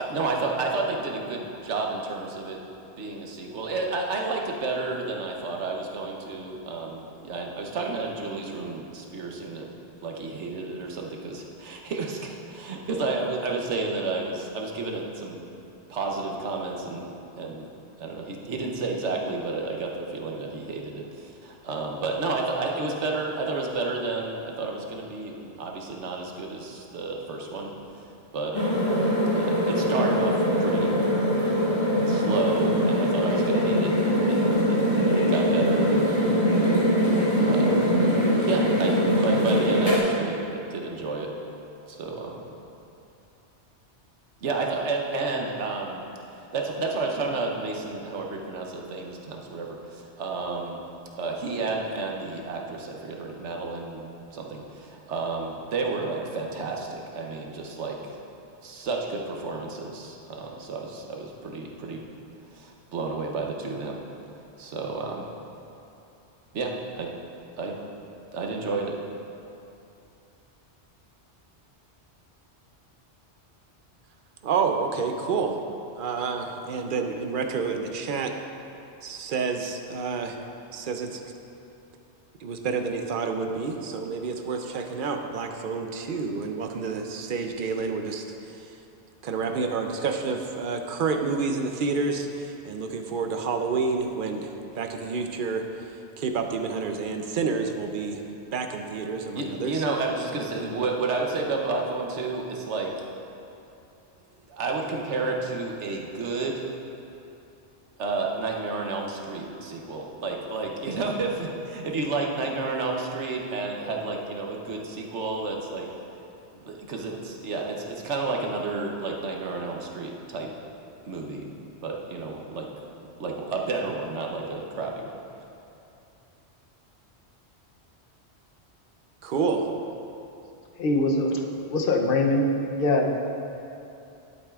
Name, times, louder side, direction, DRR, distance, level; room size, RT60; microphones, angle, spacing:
voice 1, 0.0-2.6 3.0-9.7 10.0-15.4 15.9-17.0 17.4-17.7 18.0-27.7 28.3-28.9 29.3-30.9 32.1-34.8 35.3-36.1 36.4-36.6 37.4-37.8 38.5-41.3 41.9-42.5 44.4-46.0 46.4-50.8 51.2-58.0 58.6-62.0 62.5-64.0 64.6-65.3 66.5-67.1 67.6-67.8 68.3-69.0 99.3-102.9 104.5-106.7 108.0-115.9 116.5-120.5 121.1-121.5 121.8-122.7 123.2-125.1, right 3 dB, 85° right, 0 dB, 1.1 m, -31 dB
sound 1, 28.5-40.0, equal, 40° left, 1.9 m, -22 dB
voice 2, 74.4-75.6 76.0-78.3 79.0-80.4 80.7-81.2 82.4-88.8 89.2-95.8 96.2-98.2 98.5-99.8 129.2-129.7, right 4 dB, 55° right, 5 dB, 0.7 m, -29 dB
voice 3, 130.8-131.4 131.7-132.5 132.8-133.1, left 2 dB, 55° left, 2 dB, 0.8 m, -22 dB
11.5 x 8.1 x 2.4 m, 2.8 s
omnidirectional pair, 1.2 m